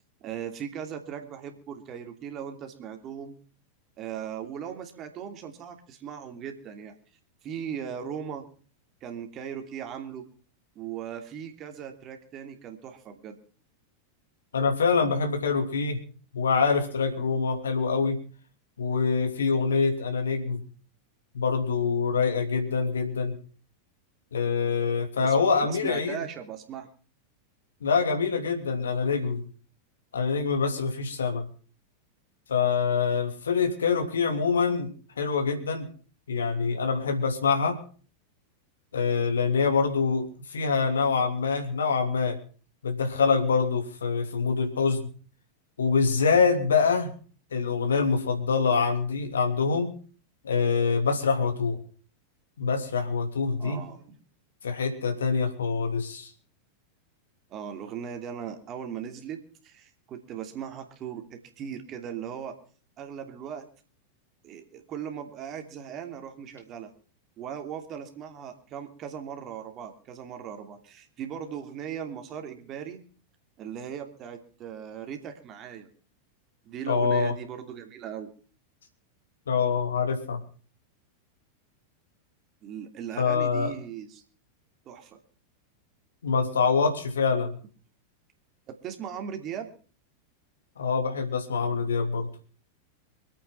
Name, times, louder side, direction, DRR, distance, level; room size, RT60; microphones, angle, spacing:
voice 1, 0.2-3.3 4.0-7.0 7.4-8.5 9.0-10.2 10.7-13.4 25.2-26.9 53.6-54.2 57.5-62.6 63.0-63.6 64.4-66.9 67.4-73.0 73.6-75.9 76.6-78.3 82.6-84.2 84.9-85.2 88.7-89.7, right 8 dB, 35° right, 5 dB, 2.8 m, -38 dB
voice 2, 14.5-16.0 16.3-18.2 18.8-20.6 21.3-23.3 24.3-26.2 27.8-29.4 30.1-31.4 32.5-34.9 35.2-35.9 36.3-37.8 38.9-42.4 42.8-45.1 45.8-47.1 47.5-49.9 50.4-51.8 52.6-53.8 54.6-56.3 76.9-77.3 79.5-80.4 83.2-83.7 86.2-87.5 90.8-92.3, left 5 dB, 70° left, 5 dB, 3.0 m, -25 dB
25.0 x 8.9 x 5.9 m, 0.41 s
figure-of-eight pair, 90°, 0 cm